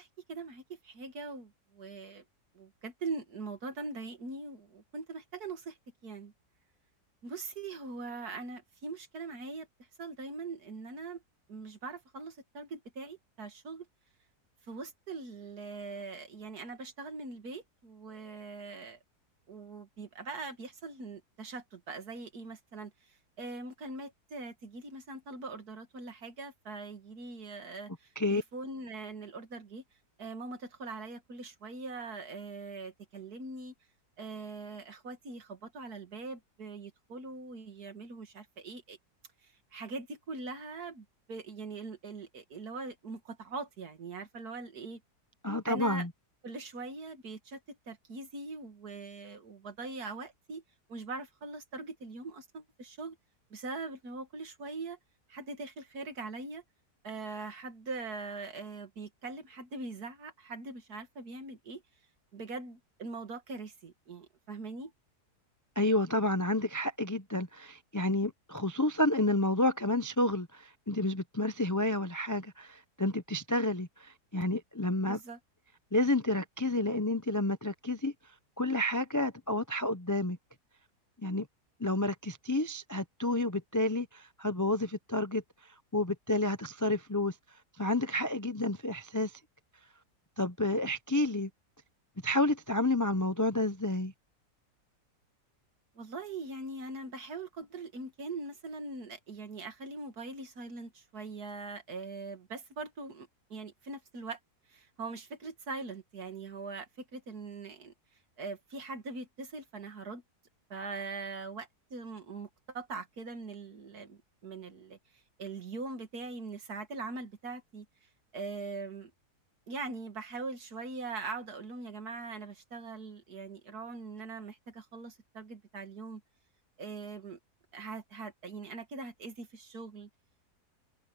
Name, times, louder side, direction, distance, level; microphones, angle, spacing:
voice 1, 0.0-2.2 2.5-5.8 6.0-6.3 7.2-9.7 10.0-11.2 11.5-13.9 14.7-19.0 19.5-22.9 23.4-29.8 30.2-33.7 34.2-39.0 39.7-45.0 45.7-46.1 46.4-50.6 50.9-53.2 53.5-55.0 55.3-56.6 57.0-61.8 62.3-64.9 75.1-75.4 96.0-104.4 104.7-107.9 108.4-110.2 110.7-115.0 115.4-117.9 118.3-119.1 119.7-126.2 126.8-127.4 127.7-130.1, right 3 dB, 70° right, 2.5 m, -42 dB
voice 2, 45.4-46.1 65.8-75.2 75.9-78.1 78.6-80.4 81.2-81.5 81.8-85.4 85.9-87.3 87.8-89.3 90.4-91.5 92.2-94.1, left 1 dB, 25° left, 0.4 m, -30 dB
omnidirectional pair, 1.7 m